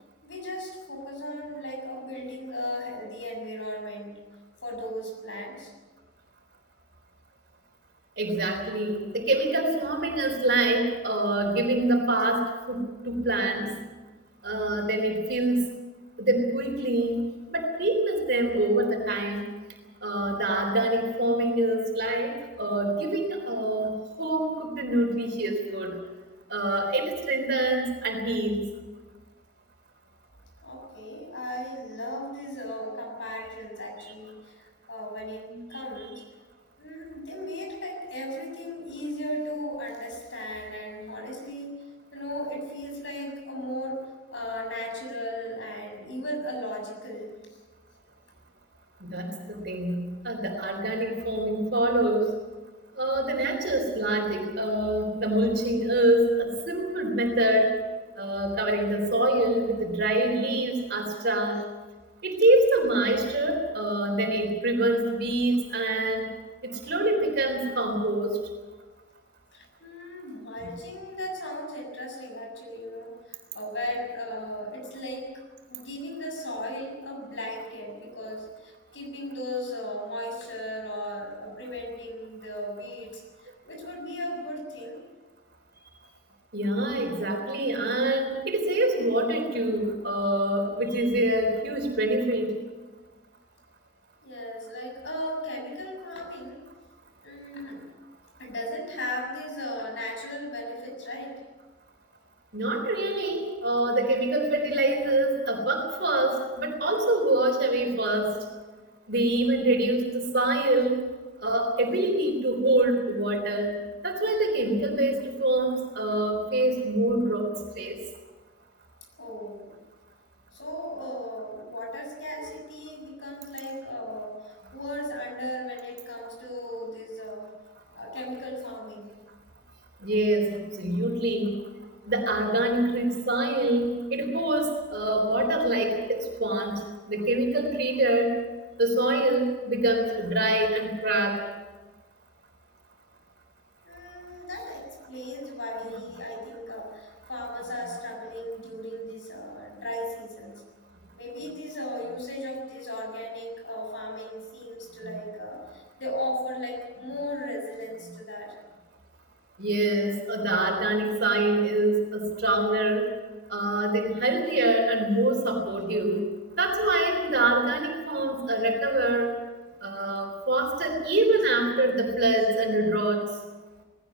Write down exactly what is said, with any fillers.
We just focus on like uh, building a healthy environment for those plants. Exactly. The chemical farming is like uh, giving the fast food to plants. Uh, then it fills them quickly, but we miss them over the time. Uh, the organic farming is like uh, giving uh, home cooked nutritious food. Uh, it strengthens and heals. Okay, I love these uh, comparisons actually. Uh, when it comes, mm, they make like everything easier to understand, and honestly, you know, it feels like a more uh, natural and even a logical. That's the thing. And the organic farming follows uh, the nature's logic. Uh, the mulching is a simple method uh, covering the soil with dry leaves or straw. It keeps the moisture, uh, then it prevents weeds, and it slowly becomes compost. Hmm, mulching, that sounds interesting actually, you know, uh, where uh, it's like giving the soil a blanket because keeping those uh, moisture or uh, preventing the weeds, which would be a good thing. Yeah, exactly. And it saves water too, uh, which is a huge benefit. Yes, like uh, chemical farming mm, doesn't have these uh, natural benefits, right? Not really. Uh, the chemical fertilizers uh, work first but also wash away first. They even reduce the soil uh, ability to hold water. That's why the chemical based forms uh, face more drought stress. Oh, so uh, water scarcity becomes like uh, worse under when it comes to this uh, uh, chemical farming. Yes, absolutely. The organic rich soil it holds uh, water like a sponge. The chemical treated the soil becomes dry and cracked. Mm, that explains why I think uh, farmers are struggling during these uh, dry seasons. Maybe this uh, usage of this organic uh, farming seems to like uh, they offer like more resilience to that. Yes, uh, the organic side is uh, stronger, uh, then healthier and more supportive. That's why the organic farms uh, recover uh, faster even after the floods and droughts.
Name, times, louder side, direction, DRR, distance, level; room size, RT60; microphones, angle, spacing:
voice 1, 0.2-4.1 4.6-5.7 30.6-36.2 36.8-41.7 42.1-44.0 44.3-47.3 69.5-73.1 73.5-75.3 75.7-85.0 94.2-96.6 97.2-97.8 98.4-101.4 119.2-119.8 120.5-127.6 127.9-129.1 143.9-150.6 151.2-158.5, equal, 80° left, 2 dB, 7.0 m, -36 dB
voice 2, 8.2-13.7 14.4-15.6 16.2-17.1 17.5-19.5 20.0-23.9 24.2-26.0 26.5-28.6 35.5-35.6 49.0-52.2 52.9-57.7 58.2-61.6 62.2-66.3 66.6-68.4 86.5-92.5 102.5-108.3 109.1-111.0 111.4-113.7 114.0-117.5 117.8-118.0 130.0-131.6 132.1-138.3 138.8-141.4 159.6-163.0 163.5-166.2 166.6-169.3 169.8-173.2, right 1 dB, 60° right, 3 dB, 3.8 m, -25 dB
19.0 x 17.5 x 9.6 m, 1.2 s
head